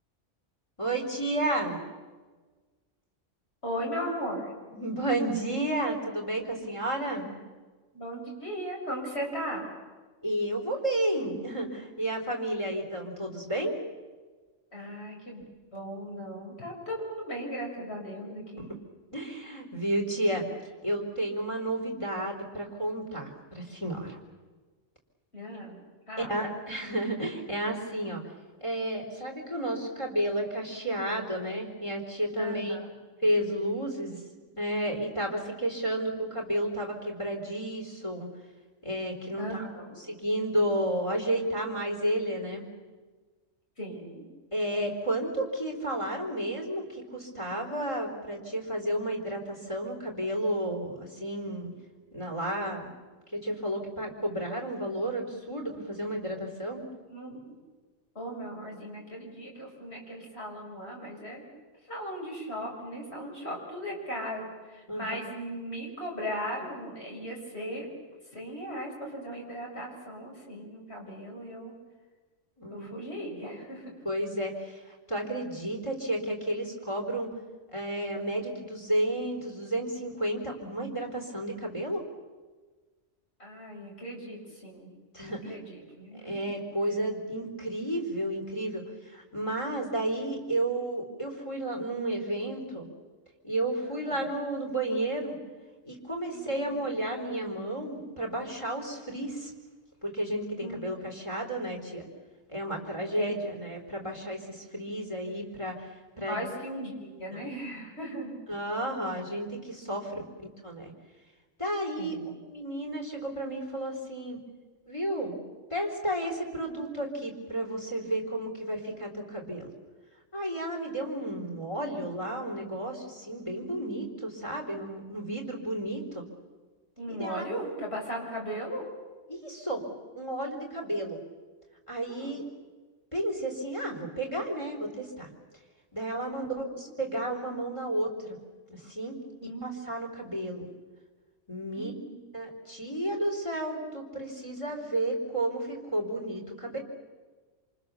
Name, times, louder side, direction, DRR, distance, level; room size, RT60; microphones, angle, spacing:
voice 1, 0.8-1.8 4.7-7.4 10.2-13.8 18.6-18.7 19.1-20.5 20.8-24.2 26.2-28.2 28.6-32.8 33.2-34.2 34.5-38.3 38.8-39.6 40.0-42.6 44.5-51.7 52.1-52.9 53.3-56.9 64.9-65.2 72.6-72.9 74.0-77.3 77.7-82.0 85.1-85.5 86.2-92.9 93.4-95.4 95.8-99.5 100.0-102.1 102.5-105.9 106.2-106.4 107.3-107.4 108.5-110.2 110.6-110.9 111.6-112.2 112.5-114.4 114.9-115.4 115.7-119.7 120.3-126.2 127.1-127.4 129.3-129.9 130.1-131.2 131.9-132.4 133.1-135.3 135.9-138.4 138.7-139.2 139.6-140.7 141.5-141.9 142.3-146.8, right 1 dB, 25° left, 3 dB, 4.1 m, -32 dB
voice 2, 3.6-4.5 7.9-9.7 14.7-15.4 15.7-18.7 25.3-26.4 32.4-32.9 39.4-40.0 43.8-44.3 57.1-57.4 58.1-61.4 61.8-67.9 68.3-71.7 72.7-73.9 83.4-84.9 85.3-86.3 93.8-94.2 96.3-96.8 100.6-101.0 103.2-103.3 106.2-108.3 109.8-110.0 112.0-112.3 127.0-128.8 132.1-132.3 136.3-136.8 139.4-139.8 141.8-142.2, equal, 60° left, -2 dB, 6.8 m, -37 dB
28.0 x 26.5 x 7.0 m, 1.4 s
omnidirectional pair, 1.2 m